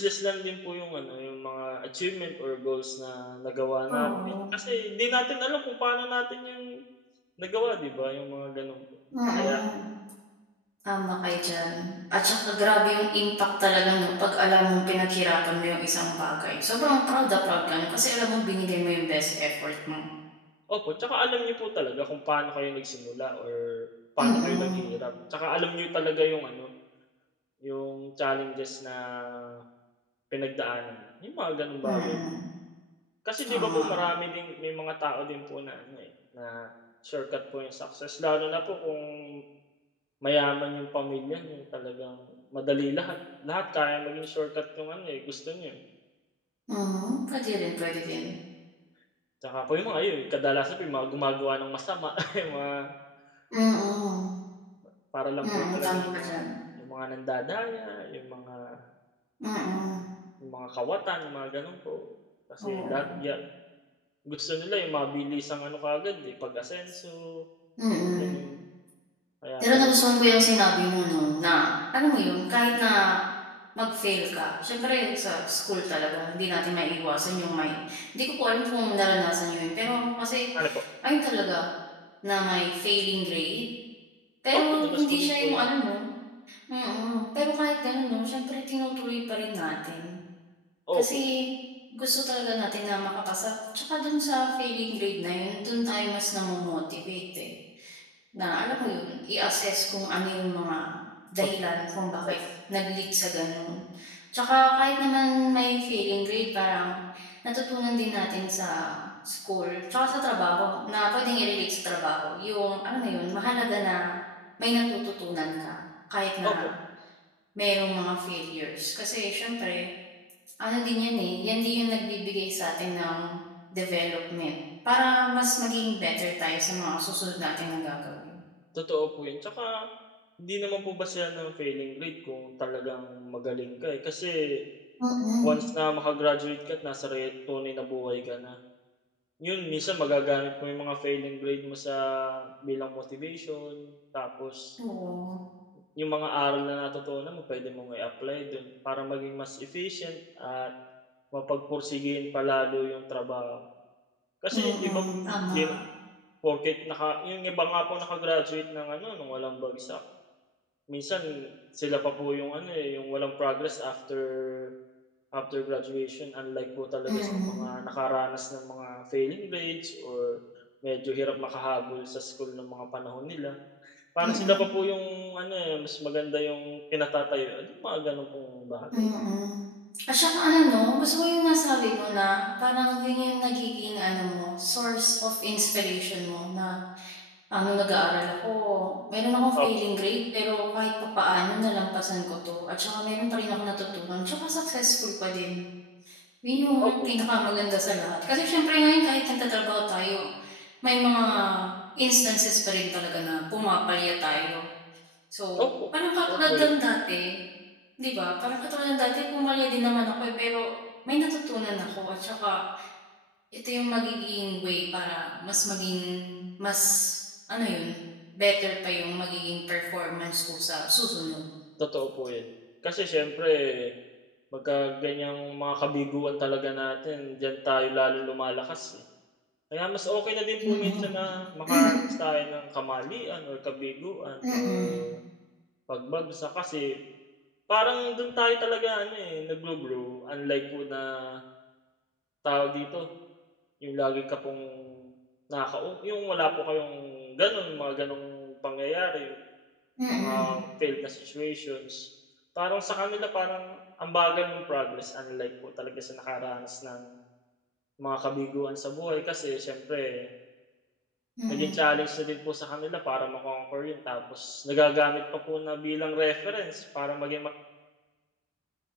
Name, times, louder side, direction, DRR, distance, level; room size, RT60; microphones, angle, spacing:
voice 1, 0.0-6.8 7.4-8.8 9.3-9.6 20.7-23.9 24.2-26.7 27.6-29.6 30.3-32.2 33.2-36.7 37.0-39.4 40.2-43.2 43.4-45.8 49.4-52.9 55.1-56.4 56.8-58.8 60.4-62.1 62.5-63.4 64.2-67.4 67.9-68.6 69.4-69.9 80.5-80.7 84.5-85.7 90.9-91.2 98.8-98.9 102.0-102.4 116.4-116.7 128.7-129.9 130.4-134.6 135.4-138.6 139.4-144.8 146.0-150.7 151.3-153.7 154.4-155.8 156.4-160.0 160.9-164.7 165.3-170.4 170.8-173.5 173.8-179.1 189.5-189.7 196.8-197.1 205.6-205.9 206.3-206.7 221.8-222.5 222.8-223.9 224.5-229.0 229.7-235.2 235.9-237.0 237.7-241.4 242.4-243.1 243.8-245.1 245.5-249.4 250.1-252.1 252.6-257.2 258.0-260.3 261.5-267.5, left 1 dB, 20° left, 2 dB, 1.0 m, -31 dB
voice 2, 3.9-4.6 9.1-9.9 10.8-13.3 13.6-20.1 24.2-24.8 31.8-32.5 33.5-34.0 46.7-48.4 53.5-54.4 55.4-56.6 59.4-60.1 62.6-63.2 67.8-68.4 69.6-73.2 73.8-80.8 81.0-81.7 82.2-83.7 84.4-86.1 86.5-90.2 91.0-91.5 91.9-98.0 98.3-102.4 102.7-114.2 114.6-116.6 117.5-119.9 120.6-123.4 123.7-124.6 124.8-128.4 135.0-135.5 144.8-145.4 154.5-155.8 167.1-167.6 174.2-174.6 178.9-179.6 180.1-187.2 187.5-190.9 191.1-195.6 196.1-204.7 205.3-207.4 208.0-210.8 211.1-212.9 213.6-217.2 217.5-218.0 218.4-221.5 230.6-231.1 231.7-231.9 234.4-235.0 250.0-250.6 261.4-261.8, left 1 dB, 15° right, -8 dB, 4.3 m, -27 dB
23.5 x 8.9 x 2.2 m, 1.2 s
head